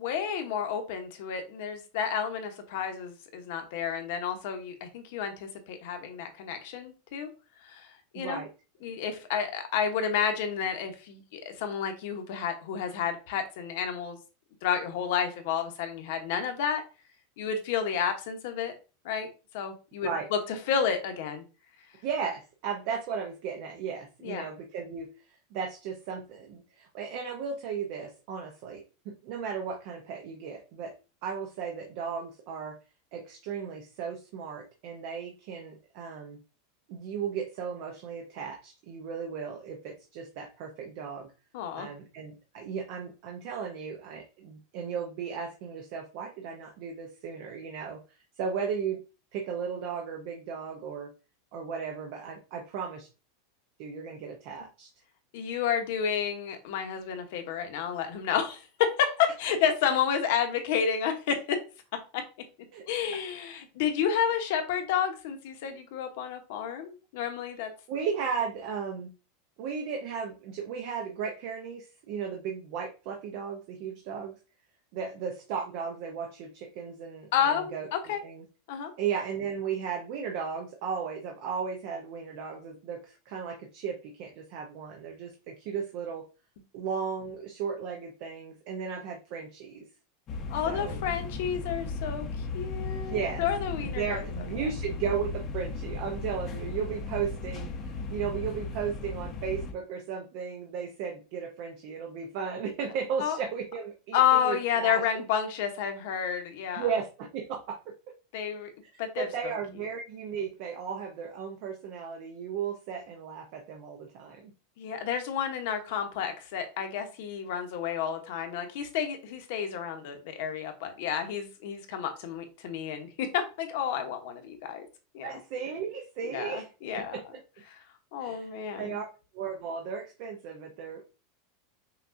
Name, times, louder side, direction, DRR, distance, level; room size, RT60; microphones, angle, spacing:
voice 1, 0.0-7.3 7.6-7.9 8.1-8.4 8.8-14.2 14.6-16.8 17.4-18.7 19.0-19.3 19.5-21.4 24.2-24.4 41.5-41.9 55.3-58.7 59.0-61.6 62.1-62.2 62.9-67.7 77.3-78.2 78.7-78.9 90.5-92.3 92.5-94.3 103.2-103.4 104.1-106.9 108.3-108.7 109.0-109.5 114.8-124.9 125.1-125.4 126.2-127.2 128.1-129.0, left 8 dB, 65° left, 6 dB, 0.9 m, -30 dB
voice 2, 8.1-8.5 20.0-20.3 22.0-25.1 25.5-30.9 31.2-32.8 33.1-36.4 36.9-41.3 41.8-48.0 48.4-49.0 49.3-51.1 51.5-53.1 53.8-54.9 62.7-62.8 67.9-69.1 69.6-74.4 74.9-77.9 78.2-78.4 79.0-86.3 86.7-89.9 90.7-91.0 92.1-92.2 93.1-93.5 93.8-105.0 106.8-107.8 108.8-114.5 125.2-126.7 127.0-127.4 128.2-128.5 128.8-129.0 129.3-131.0, right 6 dB, 55° right, 2 dB, 0.6 m, -35 dB
sound 1, 90.3-99.7, left 3 dB, 30° left, 0.6 m, -36 dB
5.8 x 2.4 x 2.6 m, 0.33 s
supercardioid pair, 145°, 0 cm